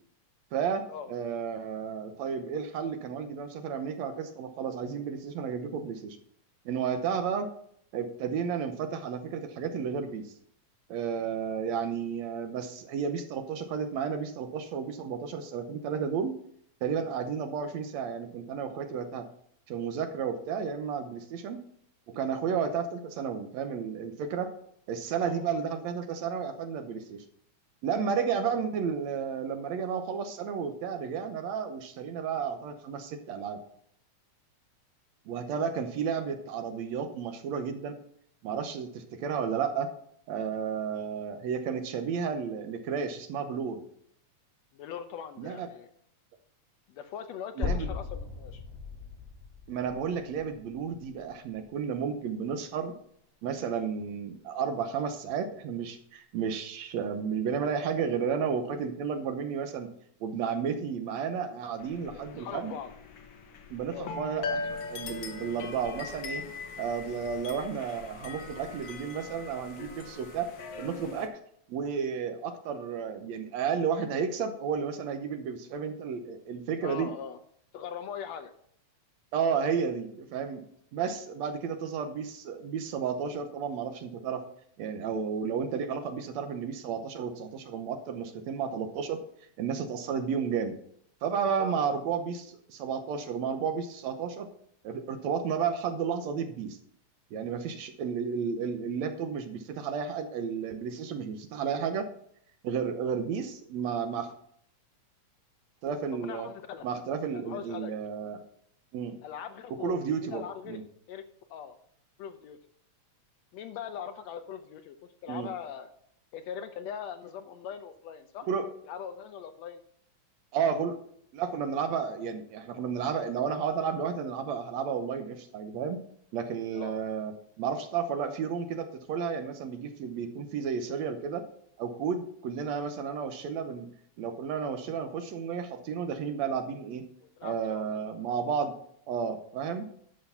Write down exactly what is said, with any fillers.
ف اه. آه، طيب ايه الحل؟ كان والدي بقى مسافر امريكا وهكذا، طب خلاص عايزين بلاي ستيشن، اجيب لكم بلاي ستيشن. من وقتها بقى ابتدينا ننفتح على فكره الحاجات اللي غير بيس. آه يعني آه، بس هي بيس تلتاشر قعدت معانا، بيس تلتاشر وبيس اربعتاشر السنتين ثلاثه دول تقريبا قاعدين اربعه وعشرين ساعه، يعني كنت انا واخواتي وقتها في مذاكره وبتاع يا اما على البلاي ستيشن. وكان اخويا وقتها في ثالثه ثانوي، فاهم ال- الفكره؟ السنه دي بقى اللي دخل فيها ثالثه ثانوي قفلنا البلاي ستيشن. لما رجع بقى من ال... لما رجع بقى وخلص ثانوي وبتاع، رجعنا بقى واشترينا بقى اعتقد خمس ست العاب. وقتها بقى كان في لعبه عربيات مشهوره جدا، معرفش تفتكرها ولا لا. آه هي كانت شبيهه ل- لكراش، اسمها بلور. بلور طبعا، ده لعبه يعني ده في وقت من الاوقات كان اشهر لعبه اصلا من فلاش. ما انا بقول لك لعبه بلور دي بقى احنا كنا ممكن بنسهر مثلا اربع خمس ساعات، احنا مش مش مش بنعمل اي حاجه غير انا واخواتي الاثنين اللي اكبر مني مثلا وابن عمتي معانا قاعدين لحد بتحارب الفجر بعض. بنطلع اه. بقى بال- بالاربعه. ومثلا ايه، آه، لو احنا هنطلب اكل بالليل مثلا او هنجيب بيبسي وبتاع، نطلب اكل واكتر، يعني اقل واحد هيكسب هو اللي مثلا هيجيب البيبسي. فاهم انت ال- الفكره اه. دي؟ اه، تكرموا اي حاجه. اه هي دي، فاهم؟ بس بعد كده تظهر بيس بيس سبعتاشر. طبعا ما اعرفش انت تعرف يعني، او لو انت ليك علاقه ببيس هتعرف ان بيس سبعتاشر و19 هم اكتر نسختين مع تلتاشر الناس اتاثرت بيهم جامد. فبقى مع اه. رجوع بيس سبعتاشر ومع رجوع بيس تسعتاشر ارتباطنا بقى لحد اللحظه دي ببيس. يعني ما فيش ال- ال- ال- اللابتوب مش بيتفتح على اي حاجه، البلاي ستيشن مش بيتفتح على اي حاجه غير غير بيس، مع مع اختلاف طب انا عاوز ال- مع اسالك اختلاف ال... عاوز اسالك ال... مم. العاب غير وكول اوف فورزا، ديوتي ايه الالعاب برضه. غير مم. غير اه كول اوف ديوتي؟ مين بقى اللي عرفك على كول اوف ديوتي وكنت مم. بتلعبها؟ هي تقريبا كان ليها نظام اونلاين واوفلاين، صح؟ كول تلعبها اونلاين ولا اوفلاين؟ اه كل لا كنا بنلعبها، يعني احنا كنا بنلعبها لو انا هقعد العب لوحدي هنلعبها هلعبها اونلاين قشطه عادي، فاهم؟ لكن اه. ال- ما اعرفش تعرف ولا لا، في روم كده بتدخلها يعني مثلا بيجيب في بيكون في زي سيريال كده او كود، كلنا مثلا انا والشله بن... لو كلنا انا والشله نخش ونقوم جاي حاطينه وداخلين بقى لاعبين ايه وتلعبوا سوا. آه مع بعض، اه فاهم؟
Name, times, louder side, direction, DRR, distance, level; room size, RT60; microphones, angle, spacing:
voice 1, 0.5-6.2 6.7-7.5 7.9-10.2 10.9-16.3 16.8-19.3 19.7-21.6 22.1-24.5 24.9-27.2 27.8-33.6 35.3-38.0 38.4-39.9 40.3-43.8 45.4-45.7 47.6-47.9 49.7-52.9 53.4-59.9 60.2-62.7 63.7-66.5 66.8-70.5 70.8-71.4 71.7-77.1 79.3-80.6 80.9-84.4 84.8-89.2 89.6-90.8 91.2-94.5 94.8-96.8 97.3-102.1 102.6-104.3 105.8-106.5 106.8-108.4 108.9-109.2 109.8-110.4 110.7-110.8 115.3-115.5 118.5-118.7 120.5-121.0 121.3-126.0 126.3-131.4 131.8-133.9 134.2-137.0 137.4-138.7 139.1-139.9, right 6 dB, 70° right, 7 dB, 2.1 m, -32 dB
voice 2, 25.1-25.6 35.5-35.7 44.7-45.9 46.9-48.6 62.4-62.9 63.9-64.1 76.8-77.4 77.7-78.5 91.5-92.0 106.2-106.9 107.3-107.9 109.2-110.0 110.3-110.8 111.1-111.2 111.5-111.8 112.2-112.6 113.5-115.0 115.2-115.9 116.3-118.5 118.8-119.8 126.7-127.0 137.4-138.0, left 8 dB, 75° left, 8 dB, 1.8 m, -41 dB
sound 1, 47.6-51.6, left 5 dB, 15° left, 5.3 m, -37 dB
sound 2, 61.8-71.3, left 4 dB, 55° left, 1.5 m, -40 dB
11.5 x 6.4 x 5.7 m, 0.65 s
omnidirectional pair, 3.4 m